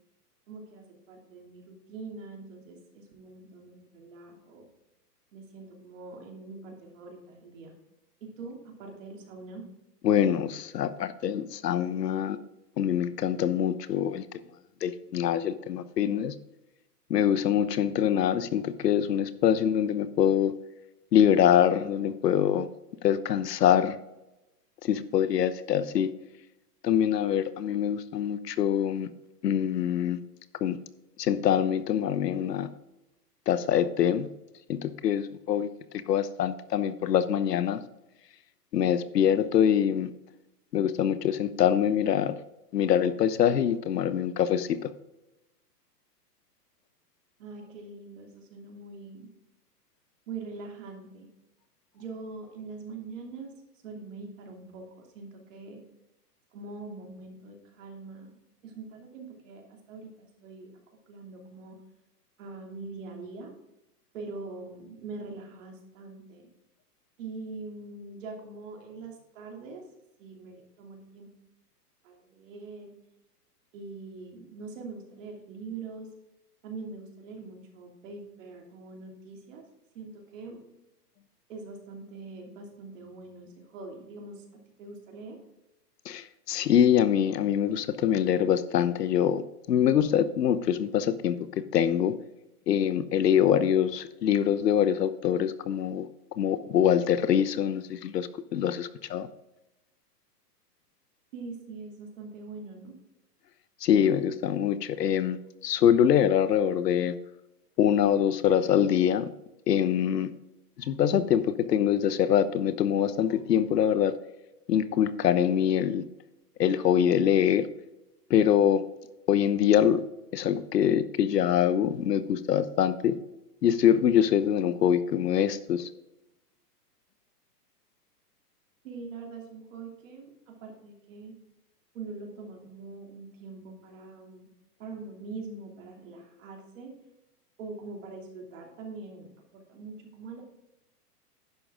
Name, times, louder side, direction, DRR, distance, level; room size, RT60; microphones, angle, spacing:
voice 1, 0.5-4.7 5.3-7.8 8.2-9.7 47.4-49.3 50.3-51.3 51.9-53.5 53.8-55.8 56.5-58.3 58.6-60.7 61.1-61.8 62.4-63.5 64.1-66.5 67.2-69.9 70.2-71.3 72.0-72.9 73.7-76.1 76.6-79.6 79.9-80.6 81.5-84.4 84.8-85.4 101.3-103.0 128.8-131.3 131.9-134.5 134.8-136.9 137.6-140.4, right 3 dB, 50° right, 1 dB, 2.9 m, -43 dB
voice 2, 10.0-12.4 12.8-14.2 14.8-16.3 17.1-20.5 21.1-22.7 23.0-24.0 24.8-26.1 26.8-29.1 29.4-30.2 30.6-30.8 31.2-32.7 33.5-34.3 34.7-35.7 36.1-37.8 38.7-40.1 40.7-42.3 42.7-44.9 86.0-92.1 92.7-96.1 96.4-99.3 103.8-105.4 105.6-107.1 107.8-109.3 109.7-110.3 110.8-114.2 114.7-116.0 116.6-117.7 118.3-118.8 119.3-120.0 120.3-123.2 123.6-125.9, left 9 dB, 80° left, 14 dB, 1.0 m, -24 dB
10.5 x 7.2 x 3.7 m, 0.94 s
hypercardioid pair, 150°, 47 cm